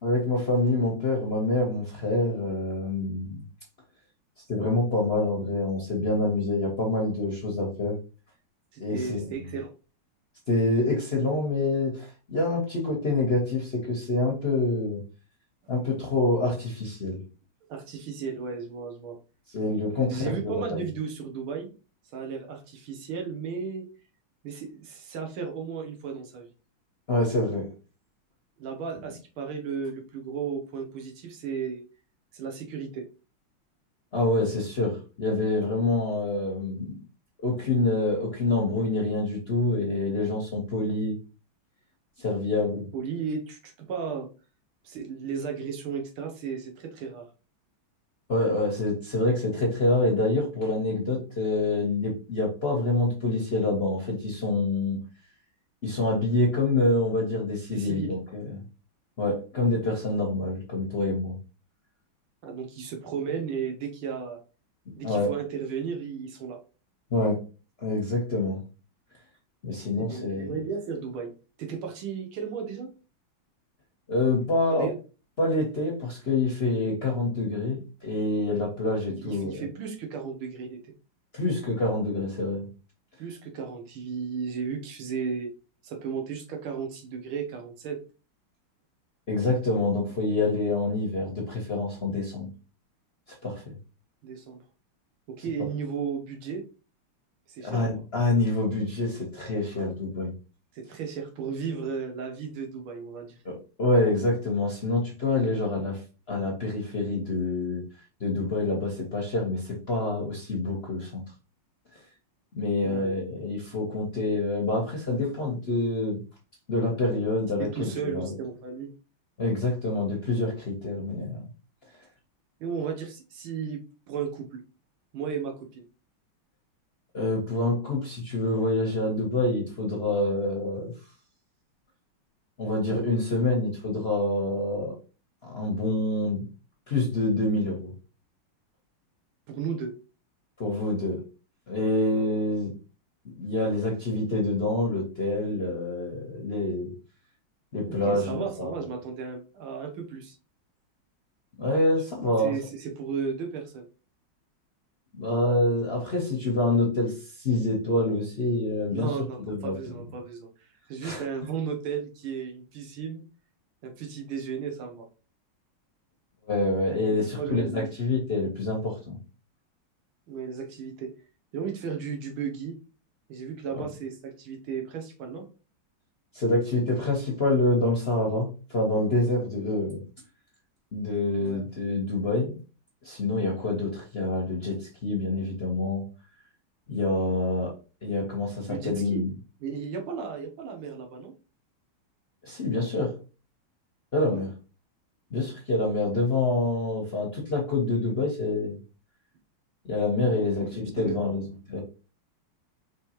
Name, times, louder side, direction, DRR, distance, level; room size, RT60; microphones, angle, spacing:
voice 1, 0.0-3.4 4.5-8.0 8.8-9.2 10.5-15.0 15.7-17.2 19.5-20.8 27.1-27.7 34.1-37.0 37.4-41.2 42.2-42.9 48.3-55.0 55.8-58.6 59.2-61.4 65.0-65.3 67.1-67.4 67.8-68.6 69.6-70.5 74.1-74.9 75.4-79.6 81.3-82.7 89.3-92.5 93.4-93.7 97.6-100.3 103.4-106.0 106.3-107.8 108.2-111.2 112.6-116.2 116.7-118.3 119.4-121.4 127.1-130.9 132.6-134.9 135.4-136.5 136.9-137.9 140.6-141.2 141.7-142.7 143.4-146.9 147.7-148.7 151.6-152.5 155.1-159.1 159.5-159.8 161.0-161.2 166.5-169.2 173.6-173.8 176.3-180.0 180.9-182.6 183.0-186.0 186.9-187.7 188.0-189.3 192.5-193.1 194.1-194.5 195.3-198.8 199.8-201.4 201.7-201.8, left 2 dB, 45° left, -1 dB, 0.8 m, -26 dB
voice 2, 8.7-9.7 17.7-19.2 20.1-21.7 22.1-23.9 24.4-26.5 28.6-31.8 32.3-33.1 42.9-44.3 44.8-47.3 57.7-58.1 62.4-64.4 65.0-66.6 70.0-72.9 74.7-75.0 79.1-80.9 83.2-85.5 85.8-88.0 94.2-94.6 95.3-96.6 97.5-97.9 100.7-103.4 112.8-113.1 117.6-118.9 122.6-123.8 124.1-124.6 125.1-125.9 139.5-140.0 147.9-150.4 152.4-153.9 158.9-160.5 160.9-163.3 163.8-165.1 167.2-167.9 170.3-171.2 171.5-172.8 173.3-175.5 181.4-181.6 188.7-189.2 189.6-191.3 194.2-194.4 200.3-201.4, right 6 dB, 85° right, 4 dB, 1.8 m, -34 dB
5.1 x 3.2 x 2.9 m, 0.33 s
omnidirectional pair, 2.3 m